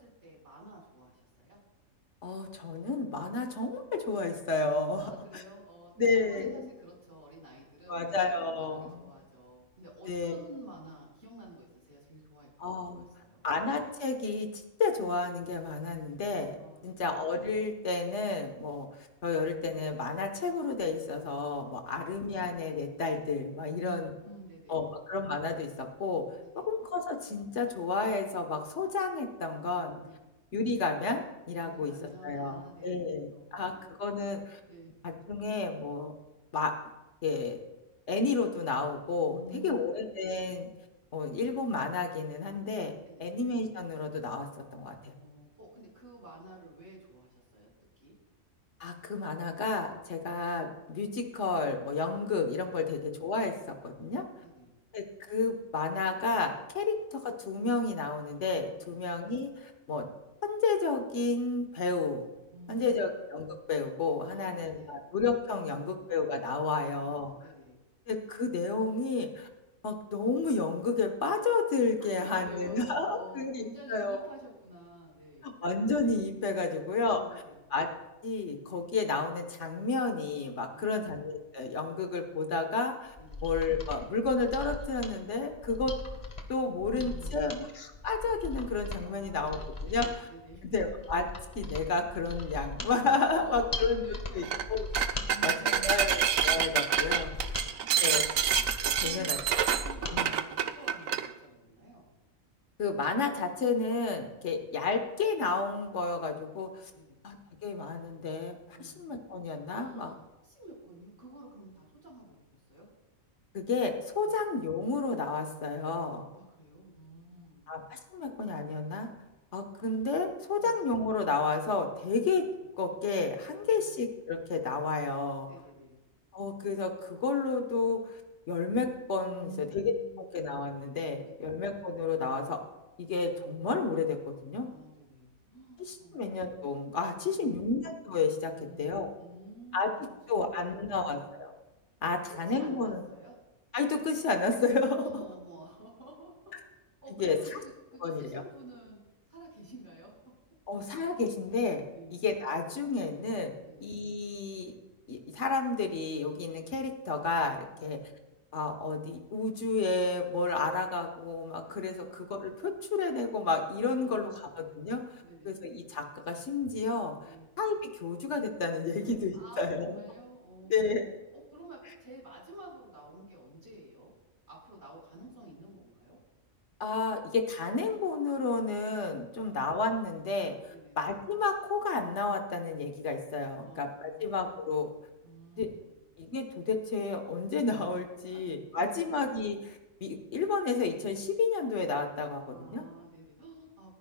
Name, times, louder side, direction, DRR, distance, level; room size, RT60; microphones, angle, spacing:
voice 1, 0.0-1.6 5.0-13.4 16.6-17.1 21.9-22.1 23.6-24.9 26.4-26.7 30.0-30.2 31.6-33.8 34.7-35.0 39.2-40.1 43.0-43.4 45.0-47.7 48.0-48.1 52.7-52.9 54.4-54.7 58.7-59.0 62.5-62.9 64.2-65.0 65.5-65.9 67.4-67.8 72.0-75.5 76.6-77.6 80.7-81.1 83.2-83.4 86.9-87.7 89.0-89.4 89.8-90.6 93.2-94.6 95.1-96.1 97.4-97.7 99.0-99.3 99.8-102.0 104.4-104.7 106.9-107.2 108.8-109.0 109.7-110.1 110.4-112.9 114.2-114.3 116.3-117.7 120.6-120.7 122.1-122.3 123.6-124.0 125.5-126.0 129.3-130.2 131.2-131.7 134.6-136.2 137.2-137.8 138.5-138.9 139.2-140.1 140.4-141.1 142.1-142.2 142.4-143.4 145.0-146.6 147.0-149.0 149.3-150.3 150.8-150.9 151.9-152.2 153.6-153.9 157.7-158.0 161.9-162.2 164.0-164.5 165.1-165.6 167.2-167.5 169.0-174.1 174.5-176.2 179.4-179.6 180.7-181.0 183.6-184.4 185.2-185.9 188.2-189.1 192.5-193.9, right 1 dB, 55° right, -4 dB, 5.6 m, -50 dB
voice 2, 2.2-5.4 6.0-6.6 7.9-9.1 10.1-10.3 12.6-13.0 13.4-16.6 16.8-24.1 24.7-26.2 26.5-30.0 30.5-31.2 31.5-34.6 35.0-36.1 36.5-36.7 37.2-37.6 38.1-40.7 41.1-42.9 43.2-45.1 48.8-53.5 53.8-54.2 54.9-60.1 60.4-62.3 62.7-67.3 68.1-69.5 69.8-74.2 75.4-77.4 77.7-77.9 78.2-83.1 83.4-85.9 86.5-90.1 90.6-91.2 91.5-94.0 94.3-94.9 95.4-97.3 98.0-98.2 98.8-99.4 100.1-100.3 102.8-106.9 107.2-108.6 109.0-110.1 113.5-116.2 117.7-119.1 119.5-122.4 122.8-125.5 126.3-128.2 128.5-129.9 130.3-132.6 133.0-134.7 135.8-139.1 139.7-139.9 140.3-141.5 142.0-143.0 143.7-145.0 147.2-147.6 148.0-148.4 150.7-153.6 153.8-154.7 155.1-158.0 158.5-165.0 165.4-170.0 170.7-171.0 176.8-184.9 185.6-185.7 186.2-192.8, left 4 dB, 60° left, 5 dB, 1.6 m, -31 dB
Mechanisms, 83.1-100.2 100.5-100.6, left 3 dB, 30° left, 1.4 m, -40 dB
sound 1, 94.4-94.7 94.9-101.3, right 8 dB, 80° right, 1.1 m, -28 dB
29.5 x 10.0 x 2.4 m, 1.0 s
omnidirectional pair, 1.4 m